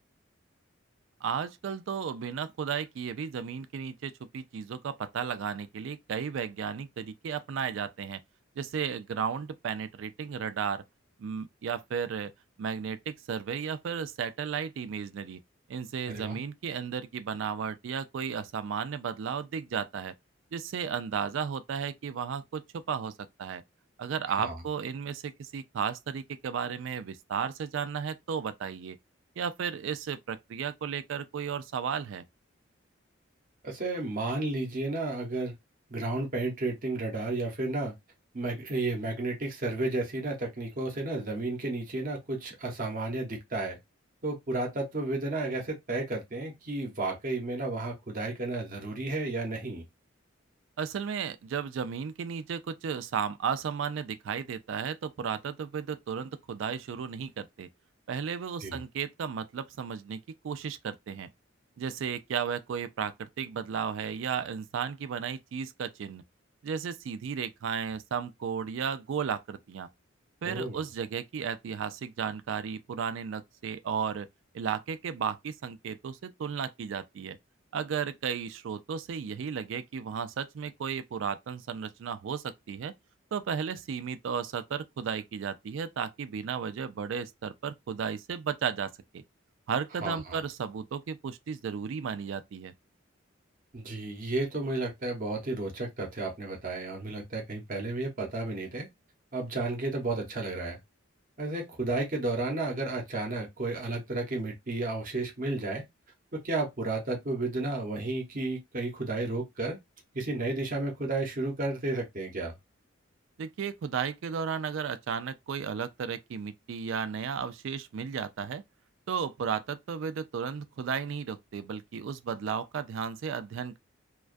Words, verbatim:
आजकल तो बिना खुदाई किए भी जमीन के नीचे छुपी चीजों का पता लगाने के लिए कई वैज्ञानिक तरीके अपनाए जाते हैं। जैसे ग्राउंड पेनेट्रेटिंग रडार या फिर मैग्नेटिक सर्वे या फिर सैटेलाइट इमेजनरी। इनसे अरे वाह! जमीन के अंदर की बनावट या कोई असामान्य बदलाव दिख जाता है, जिससे अंदाजा होता है कि वहाँ कुछ छुपा हो सकता है। अगर हाँ। आपको इनमें से किसी खास तरीके के बारे में विस्तार से जानना है तो बताइए, या फिर इस प्रक्रिया को लेकर कोई और सवाल है? ऐसे मान लीजिए ना, अगर ग्राउंड पेनिट्रेटिंग रडार या फिर ना मैग ये मैग्नेटिक सर्वे जैसी ना तकनीकों से ना ज़मीन के नीचे ना कुछ असामान्य दिखता है, तो पुरातत्वविद ना कैसे तय करते हैं कि वाक़ई में ना वहाँ खुदाई करना ज़रूरी है या नहीं? असल में जब जमीन के नीचे कुछ साम असामान्य दिखाई देता है तो पुरातत्वविद तुरंत खुदाई शुरू नहीं करते। पहले वे उस जी। संकेत का मतलब समझने की कोशिश करते हैं, जैसे क्या वह कोई प्राकृतिक बदलाव है या इंसान की बनाई चीज का चिन्ह, जैसे सीधी रेखाएं, समकोण या गोल आकृतियां। फिर ओह! उस जगह की ऐतिहासिक जानकारी, पुराने नक्शे और इलाके के बाकी संकेतों से तुलना की जाती है। अगर कई स्रोतों से यही लगे कि वहाँ सच में कोई पुरातन संरचना हो सकती है, तो पहले सीमित और सतर्क खुदाई की जाती है ताकि बिना वजह बड़े स्तर पर खुदाई से बचा जा सके। हर हाँ, कदम हाँ। पर सबूतों की पुष्टि जरूरी मानी जाती है। जी, ये तो मुझे लगता है बहुत ही रोचक तथ्य आपने बताए और मुझे लगता है कहीं पहले भी ये पता भी नहीं थे। अब जान के तो बहुत अच्छा लग रहा है। वैसे खुदाई के दौरान ना अगर अचानक कोई अलग तरह की मिट्टी या अवशेष मिल जाए, तो क्या पुरातत्वविद ना वहीं की कहीं खुदाई रोक कर किसी नई दिशा में खुदाई शुरू कर दे सकते हैं क्या? देखिए, खुदाई के दौरान अगर अचानक कोई अलग तरह की मिट्टी या नया अवशेष मिल जाता है, तो पुरातत्वविद तुरंत खुदाई नहीं रोकते, बल्कि उस बदलाव का ध्यान से अध्ययन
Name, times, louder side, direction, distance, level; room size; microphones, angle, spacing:
voice 1, 1.2-8.2 8.6-10.8 11.2-12.3 12.6-15.4 15.7-20.1 20.5-23.1 23.4-23.6 24.0-29.0 29.4-32.2 50.8-57.7 58.1-61.3 61.8-66.2 66.6-69.9 70.4-74.3 74.5-77.4 77.7-82.9 83.3-89.2 89.7-92.7 113.4-118.6 119.1-123.8, right 7 dB, 70° right, 0.3 m, -34 dB
voice 2, 16.1-16.4 24.4-24.6 33.6-35.5 35.9-37.9 38.3-43.8 44.2-49.8 58.6-58.8 70.4-70.9 90.0-90.4 93.7-98.9 99.3-100.8 101.4-105.8 106.3-109.8 110.1-112.5, right 2 dB, 40° right, 0.8 m, -32 dB
2.3 x 2.2 x 2.5 m
head